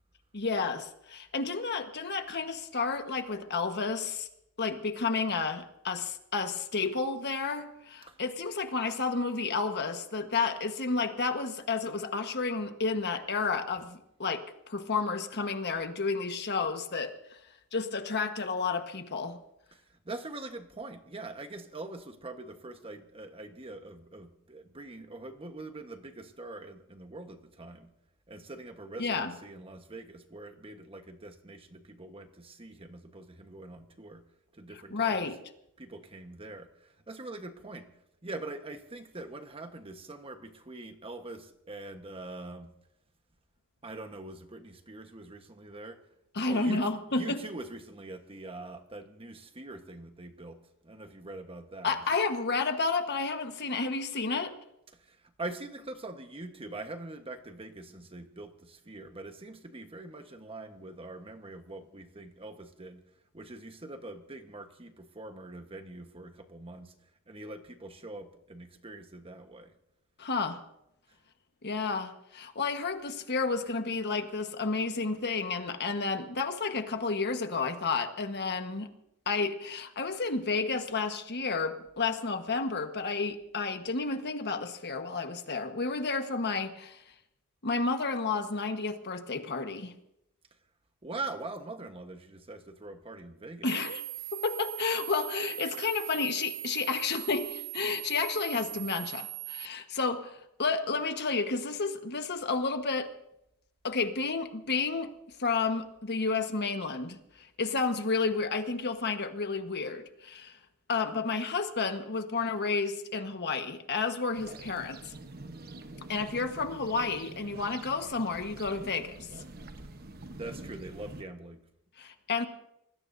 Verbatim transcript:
Yes. And didn't that didn't that kind of start like with Elvis, like becoming a, a s- a staple there? It seems like when I saw the movie Elvis, that that it seemed like that was as it was ushering in that era of like performers coming there and doing these shows that just attracted a lot of people. That's a really good point. Yeah, I guess Elvis was probably the first I, uh, idea of, of bringing, or what would have been the biggest star in, in the world at the time, and setting up a Yeah. residency in Las Vegas where it made it like a destination that people went to see him as opposed to him going on tour to different towns. Right. People came there. That's a really good point. Yeah, but I, I think that what happened is somewhere between Elvis and uh, I don't know, was it Britney Spears who was recently there? I Oh, don't you know. you too was recently at the uh, that new Sphere thing that they built. I don't know if you read about that. I, I have read about it, but I haven't seen it. Have you seen it? I've seen the clips on the YouTube. I haven't been back to Vegas since they built the Sphere, but it seems to be very much in line with our memory of what we think Elvis did, which is you set up a big marquee performer at a venue for a couple months, and you let people show up and experience it that way. Huh. Yeah. Well, I heard the sphere was going to be like this amazing thing, and and then that was like a couple of years ago, I thought. And then I I was in Vegas last year, last November, but I I didn't even think about the sphere while I was there. We were there for my my mother-in-law's ninetieth birthday party. Wow, wild mother-in-law that she decides to throw a party in Vegas. Well, it's kind of funny. She she actually she actually has dementia. So let, let me tell you, because this is this is a little bit okay. Being being from the U S mainland, it sounds really weird. I think you'll find it really weird. Uh, but my husband was born and raised in Hawaii, as were his parents. And if you're from Hawaii and you want to go somewhere, you go to Vegas. That's true. They love gambling. And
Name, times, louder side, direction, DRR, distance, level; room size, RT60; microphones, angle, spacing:
voice 1, 0.3-4.3 4.6-17.4 17.7-19.4 29.0-29.3 34.9-35.4 46.3-47.4 51.8-54.5 70.2-70.6 71.6-78.9 79.3-87.0 87.6-89.9 93.6-94.0 94.3-103.1 103.8-105.1 105.4-110.6 110.9-115.0 116.1-119.3 122.0-122.5, left 4 dB, 50° left, 6 dB, 1.4 m, -31 dB
voice 2, 19.7-27.9 28.3-34.2 34.5-35.3 35.8-37.9 38.2-42.7 43.8-46.0 46.5-52.2 55.0-63.0 63.3-66.9 67.3-69.7 91.0-93.8 120.3-121.6, right 2 dB, 25° right, 6 dB, 1.3 m, -43 dB
sound 1, 93.7-99.7, right 18 dB, 65° right, 0.5 m, -40 dB
sound 2, 114.3-121.2, right 2 dB, 45° right, 1.1 m, -46 dB
25.5 x 20.0 x 2.7 m, 0.81 s
head